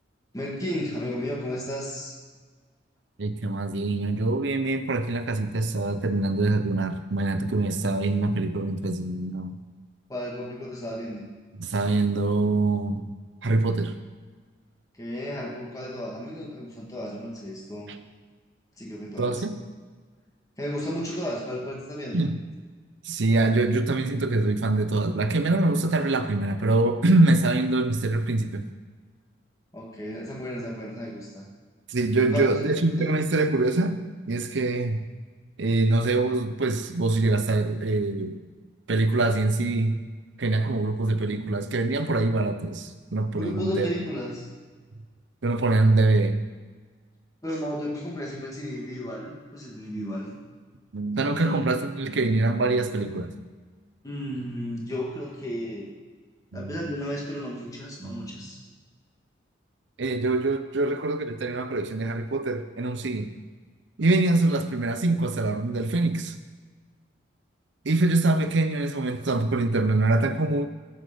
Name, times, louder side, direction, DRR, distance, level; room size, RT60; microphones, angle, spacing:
voice 1, 0.3-2.2 10.1-11.3 15.0-17.9 18.8-19.5 20.6-22.3 29.7-31.4 32.2-33.1 43.4-44.5 47.4-50.4 51.3-51.7 54.0-55.9 56.5-58.7, equal, 20° left, -3 dB, 1.9 m, -33 dB
voice 2, 3.2-9.6 11.6-13.1 13.4-13.9 19.2-19.6 22.1-22.3 23.0-28.6 31.9-34.0 34.3-35.0 35.6-38.4 38.9-40.0 40.4-43.9 45.4-46.4 49.9-50.2 50.9-53.4 56.5-56.8 58.0-58.4 60.0-63.3 64.0-66.3 67.8-70.7, right 2 dB, 70° right, 9 dB, 0.8 m, -24 dB
11.5 x 8.1 x 5.2 m, 1.5 s
head